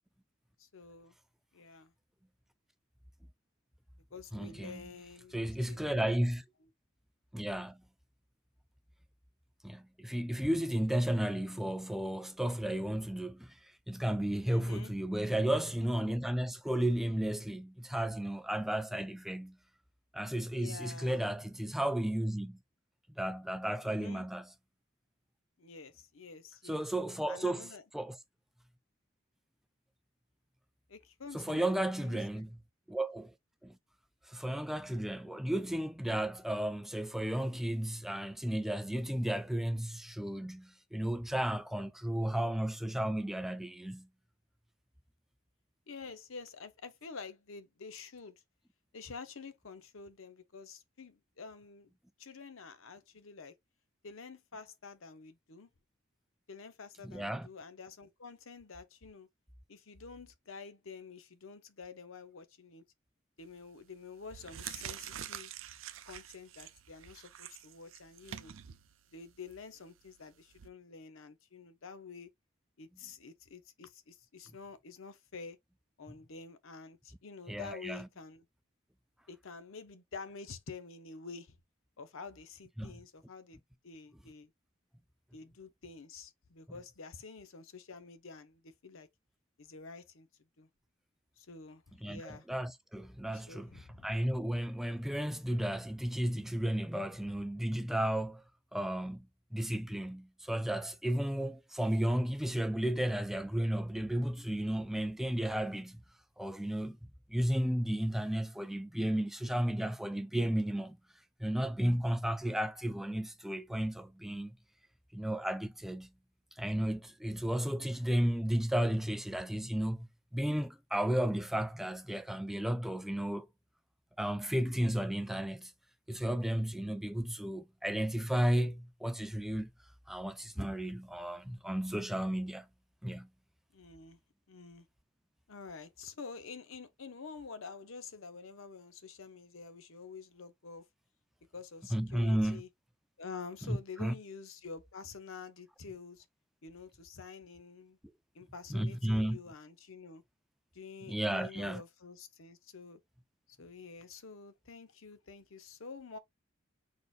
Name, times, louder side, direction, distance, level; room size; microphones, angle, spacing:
voice 1, 0.6-1.1 1.5-1.9 4.1-6.0 14.5-14.9 18.9-19.1 20.6-21.3 23.8-24.3 25.6-26.9 27.3-27.8 30.9-32.5 45.9-48.4 48.9-51.9 52.2-53.5 54.0-55.7 56.5-59.3 59.7-62.8 63.4-65.5 66.0-68.5 69.1-72.3 72.8-75.6 76.0-78.4 79.3-81.6 82.0-84.5 85.3-89.1 89.6-90.3 90.6-90.7 91.4-92.5 93.3-94.1 133.7-134.2 134.5-134.9 135.5-140.8 141.5-142.7 143.2-146.3 146.6-148.0 148.3-150.2 150.7-153.0 153.6-156.2, left 4 dB, 80° left, 0.8 m, -48 dB
voice 2, 4.3-4.8 5.3-6.4 7.3-7.8 9.6-19.6 20.1-22.6 23.2-24.5 26.6-27.7 27.9-28.2 31.3-32.5 32.9-33.3 33.6-33.8 34.3-44.1 57.0-57.5 77.5-78.1 82.8-82.9 92.0-93.7 94.0-98.4 98.7-99.3 99.5-106.0 106.4-107.0 107.3-111.0 111.4-114.5 115.1-116.1 116.6-123.5 124.2-125.7 126.1-129.7 130.1-132.7 133.0-133.3 141.9-142.6 143.7-144.1 148.7-149.4 151.1-151.8, right 1 dB, ahead, 0.3 m, -33 dB
sound 1, 63.4-63.7 64.2-70.7, right 10 dB, 75° right, 0.5 m, -47 dB
5.1 x 4.2 x 2.4 m
head